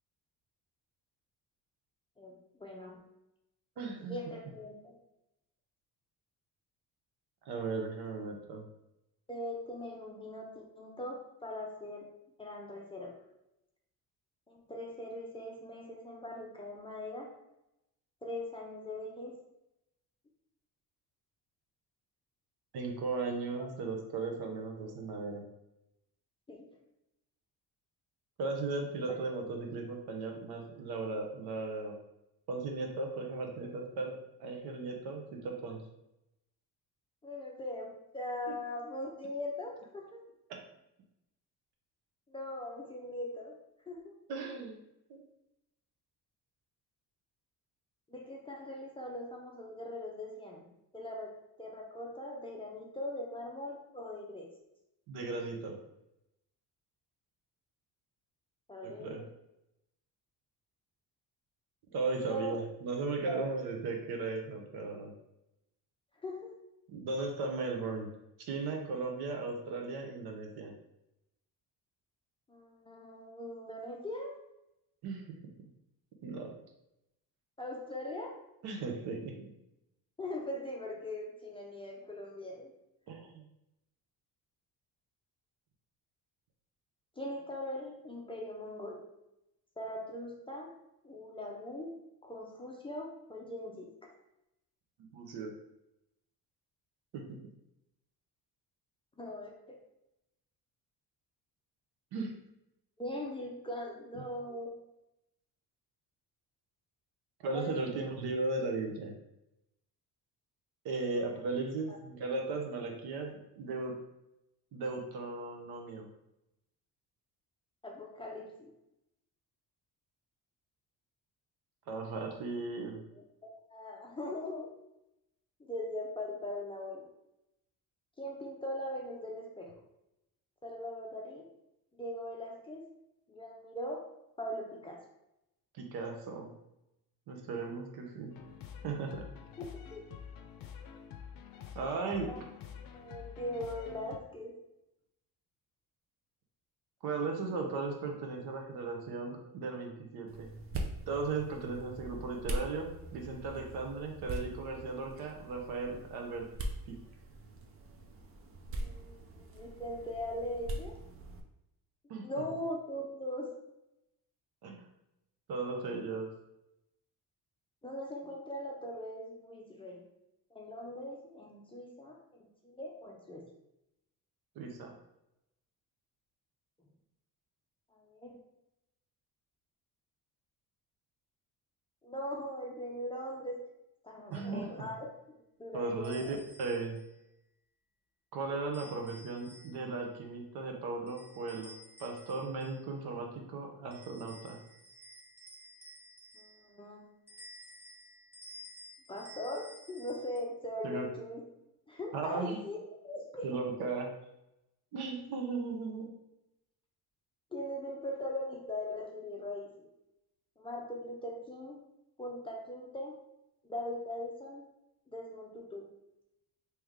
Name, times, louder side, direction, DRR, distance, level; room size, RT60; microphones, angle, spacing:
voice 1, 2.2-3.0 4.0-5.0 9.3-12.1 12.4-13.2 14.5-17.3 18.2-19.4 23.6-23.7 26.5-26.7 29.1-29.2 37.2-40.2 42.3-43.6 43.9-44.2 48.1-54.5 58.7-59.3 62.3-62.6 63.3-63.4 66.2-66.6 72.5-74.3 77.6-78.4 80.2-82.7 87.2-89.1 89.8-90.8 91.0-94.1 99.2-99.8 103.0-104.7 107.5-108.1 111.9-112.0 117.8-118.7 123.1-124.7 125.6-127.1 128.2-129.8 130.6-131.5 132.0-132.9 133.3-134.1 134.4-135.0 139.6-140.1 142.3-142.4 142.9-144.6 158.7-161.0 162.2-163.6 167.8-170.0 170.5-173.5 177.9-178.4 182.0-183.6 184.0-185.1 185.6-186.4 196.4-197.1 199.1-201.4 201.9-203.5 207.5-209.9 210.6-211.8 212.2-213.2 213.7-214.6 215.1-215.9, left 1 dB, 15° left, -1 dB, 0.4 m, -41 dB
voice 2, 3.8-4.3 7.4-8.7 22.7-25.4 28.4-32.0 32.5-35.8 40.5-40.6 44.3-44.8 45.1-45.2 55.1-55.8 58.8-59.2 61.9-65.1 66.9-68.1 68.5-70.7 75.0-75.4 76.2-76.5 78.6-79.5 83.1-83.5 95.1-95.5 97.1-97.4 102.1-102.3 107.4-109.1 110.8-114.0 114.7-116.1 121.9-123.0 135.7-136.5 137.3-138.4 138.8-139.3 141.7-142.4 147.0-150.5 151.1-156.5 156.9-157.0 162.1-162.3 164.6-164.8 165.5-166.3 174.6-174.9 184.3-184.9 185.7-187.0 188.3-194.6 200.8-201.1 202.1-202.6 203.4-204.1 204.9-206.1, right 3 dB, 75° right, 2 dB, 0.9 m, -37 dB
sound 1, 138.3-144.2, left 8 dB, 60° left, 0.5 m, -48 dB
sound 2, 150.3-161.4, right 1 dB, 35° right, 0.5 m, -42 dB
sound 3, 184.3-184.5 186.0-187.1 188.7-190.0 191.1-192.9 193.9-196.8 197.3-200.4, equal, 5° right, 0.9 m, -54 dB
3.2 x 2.9 x 3.6 m, 0.85 s
cardioid pair, 145°, 38 cm